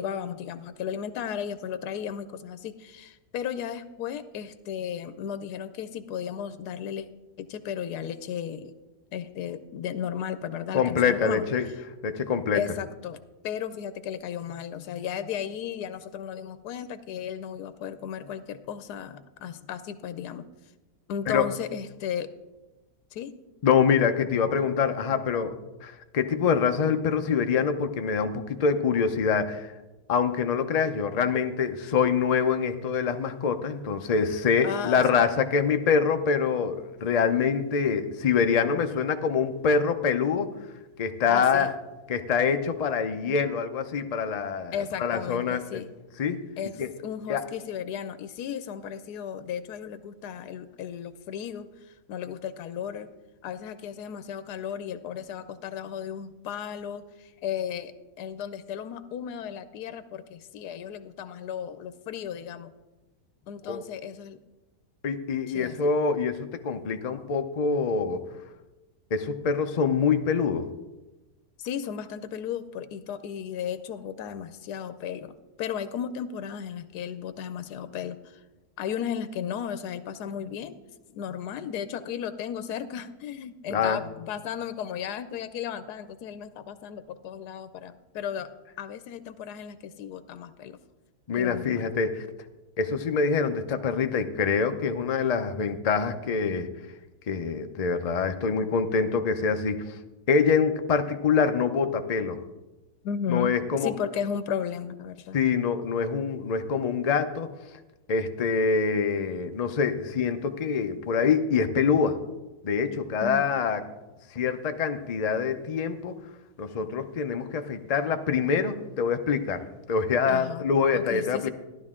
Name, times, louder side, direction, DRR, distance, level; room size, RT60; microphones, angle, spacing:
voice 1, 0.0-7.1 7.4-8.7 9.1-11.7 12.5-13.2 13.4-20.4 21.1-22.3 23.1-23.4 34.6-35.0 41.3-41.7 44.7-45.9 46.6-53.1 53.4-57.9 58.2-62.7 63.5-64.4 65.5-65.8 71.6-75.3 75.6-78.4 78.8-80.8 81.1-88.5 88.8-90.8 91.4-91.9 103.0-105.4 113.2-113.5 120.3-120.7 120.9-121.5, left 8 dB, 90° left, 11 dB, 1.2 m, -35 dB
voice 2, 10.7-11.7 12.0-12.6 21.3-21.5 23.6-25.6 25.8-29.7 30.1-40.5 41.0-41.7 42.1-45.8 46.2-46.4 46.8-46.9 47.3-47.4 63.6-63.8 65.0-68.2 69.1-70.7 83.7-84.0 91.3-92.3 92.8-96.7 97.3-100.0 100.3-102.4 103.3-103.9 105.3-107.5 108.1-112.2 112.6-113.8 114.3-116.1 116.6-121.5, left 6 dB, 55° left, 7 dB, 0.4 m, -25 dB
14.5 x 11.0 x 3.7 m, 1.1 s
omnidirectional pair, 1.7 m